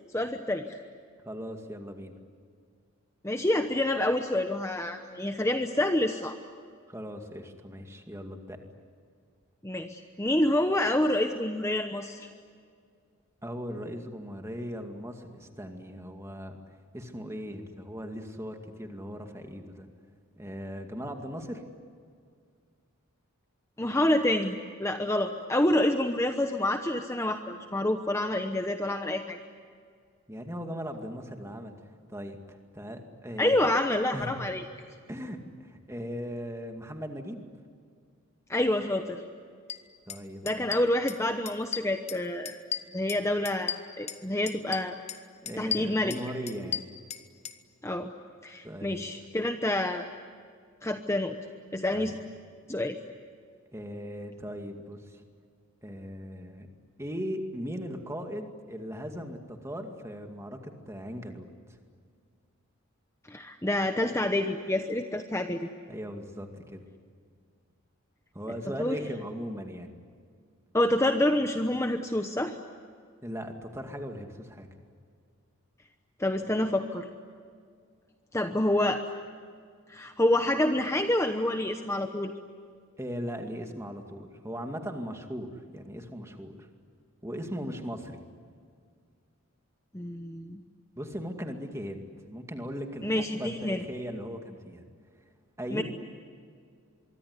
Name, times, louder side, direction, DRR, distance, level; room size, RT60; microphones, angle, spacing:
voice 1, 0.1-0.8 3.2-6.4 9.6-12.3 23.8-29.4 33.4-34.6 38.5-39.2 40.4-42.6 42.9-44.9 45.6-46.2 47.8-48.1 48.4-50.0 50.8-51.4 51.7-52.1 52.7-53.0 63.3-65.7 68.7-69.0 70.7-72.5 76.2-77.1 78.3-79.0 79.9-82.3 89.9-90.6 93.0-93.8 95.7-95.8, left 1 dB, 15° left, 6 dB, 1.0 m, -27 dB
voice 2, 1.3-2.1 6.9-8.6 13.4-16.5 16.9-19.9 20.4-21.6 30.3-31.7 32.1-33.7 34.1-34.4 35.1-35.4 35.6-37.4 40.1-40.8 45.4-46.9 48.6-49.0 51.9-52.1 53.7-55.2 55.8-56.7 57.0-61.8 65.9-66.8 68.3-69.9 73.2-74.7 83.0-86.7 87.2-88.2 91.0-94.8 95.6-95.8, equal, 15° right, 4 dB, 2.3 m, -38 dB
sound 1, 39.7-39.8 40.1-40.2 40.5-41.2 41.5-42.2 42.5-44.2 44.5-45.2 45.5-47.6, left 8 dB, 30° left, 1.2 m, -35 dB
25.0 x 23.5 x 9.7 m, 2.1 s
head